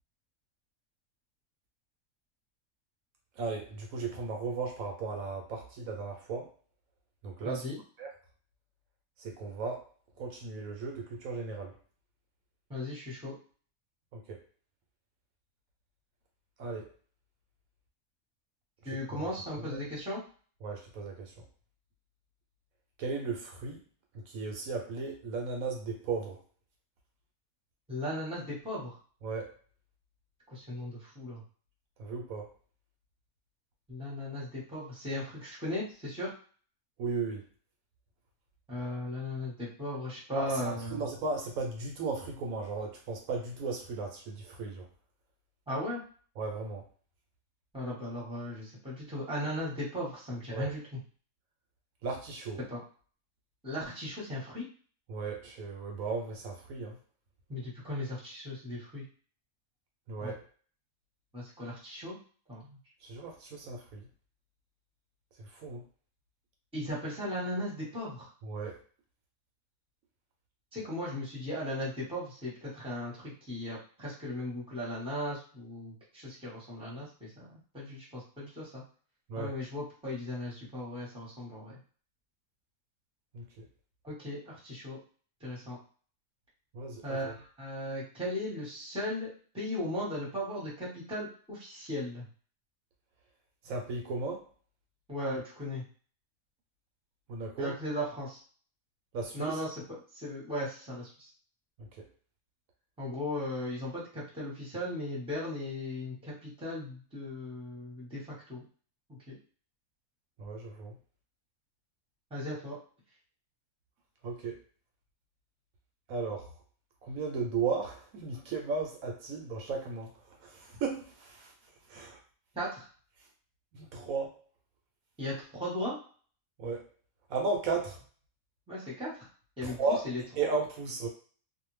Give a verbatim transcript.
Allez, du coup, je vais prendre ma revanche par rapport à la partie de la dernière fois. Donc là, ce qu'on Vas-y, va faire, c'est qu'on va continuer le jeu de culture générale. vas-y, je suis chaud. Ok. Allez, je Tu commence. commences à me poser des questions? Ouais, je te pose la question. Quel est le fruit qui est aussi appelé l'ananas des pauvres? L'ananas des pauvres. Ouais, C'est quoi ce nom de fou là? t'as vu ou pas? L'ananas des pauvres, c'est un truc que je connais, c'est sûr? Oui, oui, oui. Euh, l'ananas des pauvres, je sais Ah, c'est un pas. fruit, euh, non, c'est pas, c'est pas du tout un fruit commun. Genre, tu penses pas du tout à ce fruit-là, si je te dis fruit, genre. Ah ouais? Ouais, vraiment. Alors, bah, alors euh, je sais pas du tout. Ananas des pauvres, ça me dit rien Ouais. du tout. Je sais L'artichaut. pas. L'artichaut, c'est un fruit? Ouais, je... ouais, bah, en vrai, c'est un fruit, hein. Mais depuis quand les artichauts, c'est des fruits? Ouais. Ouais. Ouais, c'est quoi l'artichaut? Attends. Je te jure, l'artichaut, c'est un fruit. C'est fou, hein. Et ils appellent ça l'ananas des pauvres. Ouais. Tu sais que moi, je me suis dit, ah, l'ananas des pauvres, c'est peut-être un truc qui a presque le même goût que l'ananas ou quelque chose qui ressemble à l'ananas, mais ça, pas du, je pense pas du tout à ça. Ah ouais, Ouais. mais je vois pourquoi ils disent ananas du pauvre, ouais, ça ressemble en vrai. Ok. Ok, artichaut, intéressant. Vas-y, à Euh, toi. euh, quel est le seul pays au monde à ne pas avoir de capitale officielle? C'est un pays commun? Ouais, tu connais. C'est à Monaco? côté de la France. La Non, non, Suisse? c'est pas. C'est, ouais, c'est ça, la Suisse. Ok. En gros, euh, ils n'ont pas de capitale officielle, mais Berne est une capitale de de facto. Ok. Ouais, j'avoue. Vas-y, à toi. Ok. Alors, combien de doigts Mickey Mouse a-t-il dans chaque main? Quatre. Trois. Il y a trois doigts? Ouais. Ah non, quatre. Ouais, c'est quatre. Il y a le pouce et Trois les et trois. un pouce.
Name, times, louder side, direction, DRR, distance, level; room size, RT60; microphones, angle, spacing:
voice 1, 3.4-6.5 7.2-7.6 8.0-8.1 9.2-9.8 10.2-11.7 14.1-14.4 16.6-16.9 18.8-19.0 19.7-19.8 20.6-21.3 23.0-23.8 24.1-26.4 29.2-29.5 32.0-32.5 37.0-37.4 40.3-44.8 46.4-46.8 50.5-50.7 52.0-52.6 55.1-57.0 60.1-60.4 63.0-64.1 65.4-65.8 68.4-68.8 79.3-79.5 83.3-83.6 86.7-87.3 93.6-94.4 97.3-97.7 99.1-99.6 101.8-102.1 110.4-111.0 114.2-114.6 116.1-116.5 117.0-121.5 121.9-122.2 123.7-124.3 126.6-126.8 127.3-128.0 129.6-130.1 130.4-131.1, right 4 dB, 75° right, 2 dB, 1.0 m, -35 dB
voice 2, 7.4-7.8 12.7-13.4 18.8-20.2 27.9-29.0 30.5-31.4 33.9-36.3 38.7-41.0 45.7-46.0 47.7-51.0 52.7-52.8 53.6-54.6 57.5-59.0 60.2-60.3 61.3-62.2 62.5-62.8 66.7-68.3 70.7-78.8 79.3-81.8 84.0-85.0 85.4-85.8 87.0-92.3 95.1-95.8 97.6-98.4 99.3-101.3 103.0-108.2 108.5-108.6 109.3-109.4 112.3-112.8 122.5-122.9 125.2-126.0 128.7-129.3 129.6-130.5, left 1 dB, 5° right, -6 dB, 0.9 m, -37 dB
2.6 x 2.2 x 3.1 m, 0.42 s
omnidirectional pair, 1.5 m